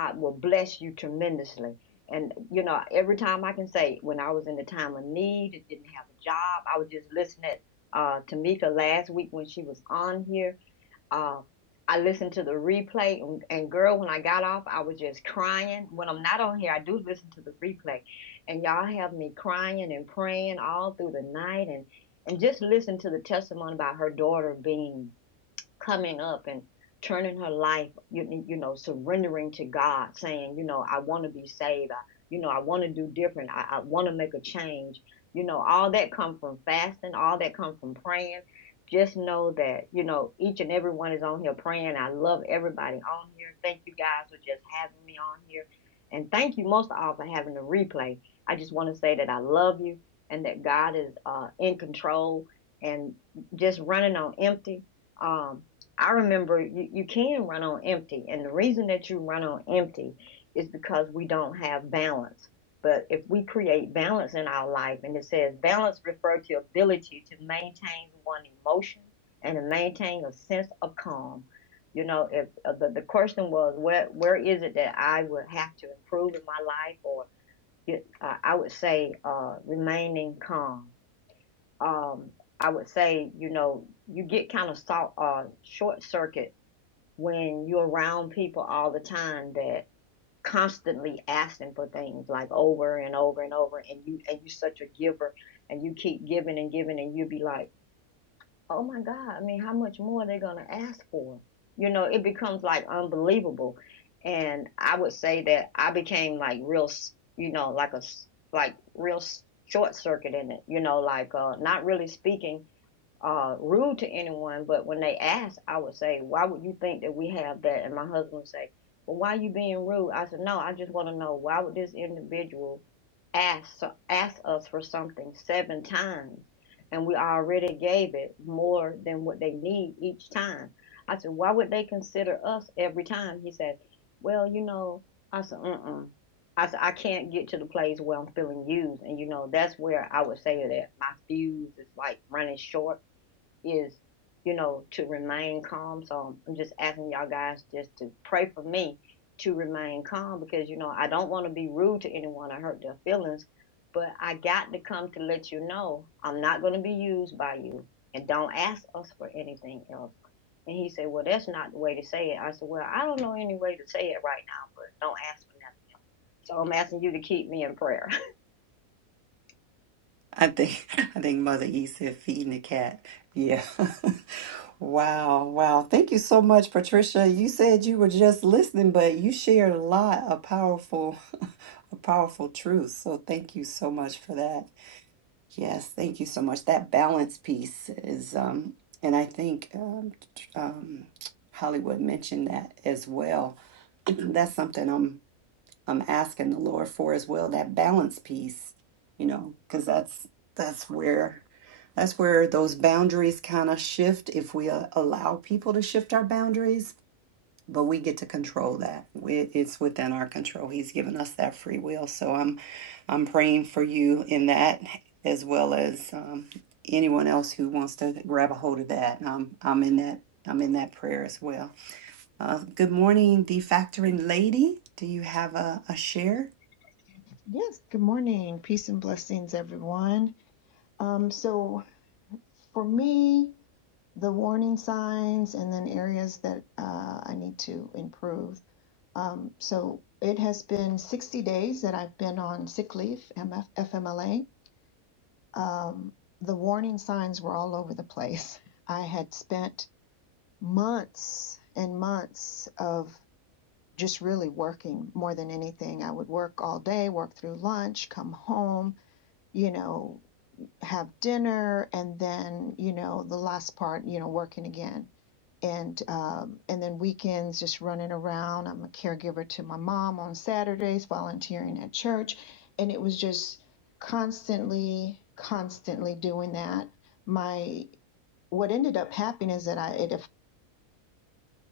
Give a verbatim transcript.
will bless you tremendously. And, you know, every time I can say, when I was in the time of need and didn't have a job, I was just listening to uh, Tamika last week when she was on here. Uh, I listened to the replay, and, and girl, when I got off, I was just crying. When I'm not on here, I do listen to the replay. And y'all have me crying and praying all through the night, and, and just listen to the testimony about her daughter being, coming up and turning her life, you, you know, surrendering to God, saying, you know, I want to be saved. I, you know, I want to do different. I, I want to make a change. You know, all that come from fasting, all that come from praying. Just know that, you know, each and every one is on here praying. I love everybody on here. Thank you guys for just having me on here. And thank you most of all for having the replay. I just want to say that I love you and that God is uh, in control, and just running on empty. Um, I remember you, you can run on empty, and the reason that you run on empty is because we don't have balance. But if we create balance in our life, and it says balance refers to ability to maintain one emotion and to maintain a sense of calm. You know, if uh, the, the question was, where where is it that I would have to improve in my life, or uh, I would say uh, remaining calm. Um, I would say, you know, you get kind of salt, uh, short circuit when you're around people all the time that constantly asking for things like over and over and over, and you and you're such a giver, and you keep giving and giving, and you'll be like, oh my God, I mean, how much more are they gonna ask for? You know, it becomes like unbelievable. And I would say that I became like real, you know, like a like real short circuit in it, you know, like uh, not really speaking uh, rude to anyone, but when they ask, I would say, why would you think that we have that? And my husband would say, well, why are you being rude? I said, no, I just want to know, why would this individual ask, ask us for something seven times, and we already gave it more than what they need each time? I said, why would they consider us every time? He said, well, you know, I said, uh-uh. I said, I can't get to the place where I'm feeling used. And, you know, that's where I would say that my fuse is like running short, is, you know, to remain calm. So I'm just asking y'all guys just to pray for me to remain calm, because, you know, I don't want to be rude to anyone. I hurt their feelings, but I got to come to let you know I'm not going to be used by you, and don't ask us for anything else. And he said, well, that's not the way to say it. I said, well, I don't know any way to say it right now, but don't ask for nothing else. So I'm asking you to keep me in prayer. I think I think Mother E said feeding the cat. Yeah. Wow, wow. Thank you so much, Patricia. You said you were just listening, but you shared a lot of powerful, a powerful truth. So thank you so much for that. Yes, thank you so much. That balance piece is, um, and I think um, um, Hollywood mentioned that as well. That's something I'm, I'm asking the Lord for as well. That balance piece, you know, because that's that's where. That's where those boundaries kind of shift if we uh, allow people to shift our boundaries, but we get to control that. We, it's within our control. He's given us that free will. So I'm, I'm praying for you in that, as well as um, anyone else who wants to grab a hold of that. I'm, I'm in that. I'm in that prayer as well. Uh, good morning, the Factoring Lady. Do you have a, a share? Yes. Good morning. Peace and blessings, everyone. Um, so for me, the warning signs and then areas that uh, I need to improve. Um, so it has been sixty days that I've been on sick leave, F M L A. Um, the warning signs were all over the place. I had spent months and months of just really working more than anything. I would work all day, work through lunch, come home, you know, have dinner, and then, you know, the last part, you know, working again. And um, and then weekends just running around. I'm a caregiver to my mom on Saturdays, volunteering at church. And it was just constantly, constantly doing that. My, what ended up happening is that I, it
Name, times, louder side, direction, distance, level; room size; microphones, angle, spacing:
voice 1, 0.0-1.7 2.1-7.6 7.9-10.5 11.1-11.4 11.9-17.2 17.6-21.8 22.3-25.1 25.8-26.6 27.0-32.0 32.3-34.9 35.3-45.6 46.1-48.2 48.5-50.0 50.3-52.4 52.8-54.8 55.2-55.6 56.0-62.3 62.8-68.9 69.4-71.4 71.9-77.2 77.9-80.9 81.8-82.3 82.6-86.5 87.2-89.8 90.4-97.6 98.7-101.4 101.8-107.1 107.4-108.2 108.5-109.4 109.7-112.6 113.2-118.7 119.1-122.8 123.3-126.4 126.9-133.8 134.2-135.0 135.3-136.1 136.6-141.7 142.0-143.0 143.6-143.9 144.5-148.9 149.4-153.4 153.9-157.8 158.1-160.1 160.7-165.3 165.6-165.7 166.5-168.3, left 8 dB, 65° left, 0.9 m, -29 dB
voice 2, 170.4-185.0 185.5-188.7 189.0-195.2 195.9-198.6 199.2-200.1 200.6-206.9 207.7-215.0 215.2-216.6 216.9-226.5, right 10 dB, 70° right, 1.0 m, -26 dB
voice 3, 227.3-230.3 231.0-231.9 232.7-233.5 234.2-238.6 239.1-244.5 245.5-246.1 246.4-248.6 248.9-249.7 250.6-253.2 254.0-258.9 259.5-260.2 260.6-265.1 265.6-273.6 274.0-276.9 277.3-277.9 278.5-280.3, left 12 dB, 90° left, 1.1 m, -30 dB
2.8 x 2.6 x 3.5 m
omnidirectional pair, 1.5 m